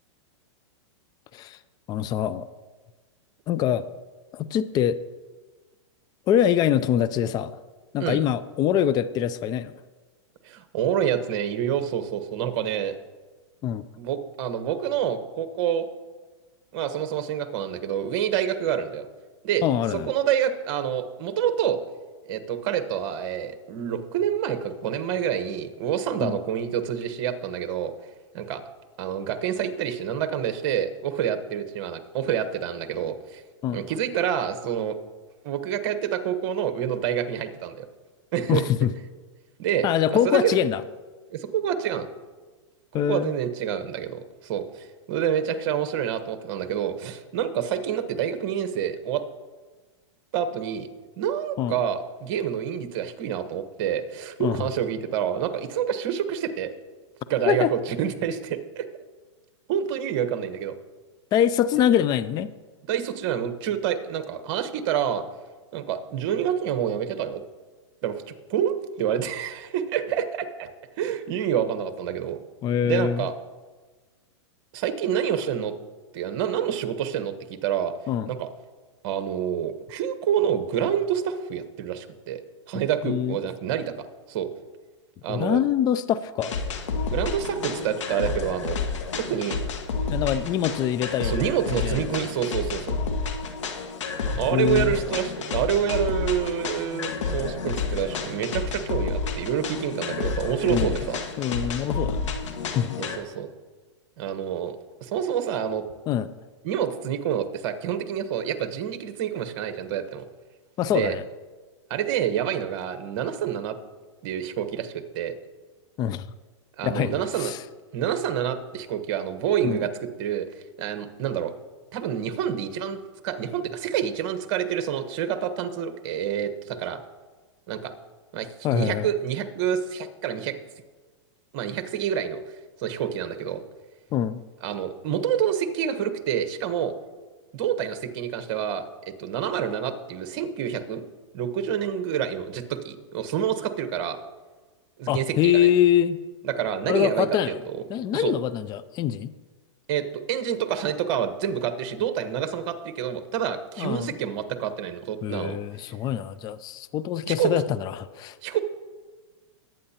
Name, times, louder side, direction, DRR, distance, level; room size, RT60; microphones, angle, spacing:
voice 1, 1.9-2.5 3.5-3.8 4.3-5.0 6.3-7.6 7.9-9.7 13.6-13.9 19.6-20.1 26.2-26.4 33.6-33.8 38.5-38.9 39.8-40.8 42.9-43.3 51.6-51.7 54.4-54.7 57.5-57.7 61.3-62.5 72.6-73.3 78.1-78.3 83.0-83.4 85.3-86.6 90.1-91.4 91.7-92.1 94.5-94.9 100.7-100.9 101.4-102.4 102.7-103.0 106.1-106.3 110.8-111.2 116.0-116.3 116.8-117.6 119.6-119.8 128.6-129.1 134.1-134.4 145.1-146.2 146.9-147.6 147.9-149.3 153.8-154.2 155.2-158.4, left 10 dB, 25° left, 14 dB, 0.4 m, -24 dB
voice 2, 10.4-13.0 14.0-15.9 16.7-19.0 19.4-19.6 20.1-21.8 22.3-27.9 28.3-28.6 29.0-33.4 33.7-35.0 35.4-37.9 38.3-38.6 39.6-39.8 40.1-40.5 41.3-42.1 42.9-49.2 50.3-50.9 51.2-56.7 57.3-58.9 59.7-60.7 62.9-65.2 65.7-67.4 68.0-68.2 68.5-70.7 71.0-72.4 72.8-73.3 74.7-75.7 76.1-77.9 78.3-78.5 79.0-82.4 82.7-84.5 85.2-85.6 87.0-88.8 89.2-89.6 91.2-93.0 94.3-101.2 103.0-103.5 104.2-104.8 105.0-105.8 106.6-110.2 110.9-111.2 111.9-113.8 114.2-115.3 116.8-117.5 117.9-119.9 120.2-120.5 120.8-121.5 121.9-123.0 123.2-127.0 127.7-127.9 128.3-130.6 131.5-132.4 132.8-133.6 134.6-136.9 137.5-141.0 141.3-144.2 145.0-145.7 146.4-147.3 148.1-148.3 149.9-155.6 157.3-157.5 158.4-158.6, right 9 dB, 50° right, 9 dB, 1.2 m, -27 dB
sound 1, 86.4-103.2, left 4 dB, 80° left, 1.7 m, -30 dB
20.0 x 8.9 x 2.9 m, 1.3 s
hypercardioid pair, 125°, 15 cm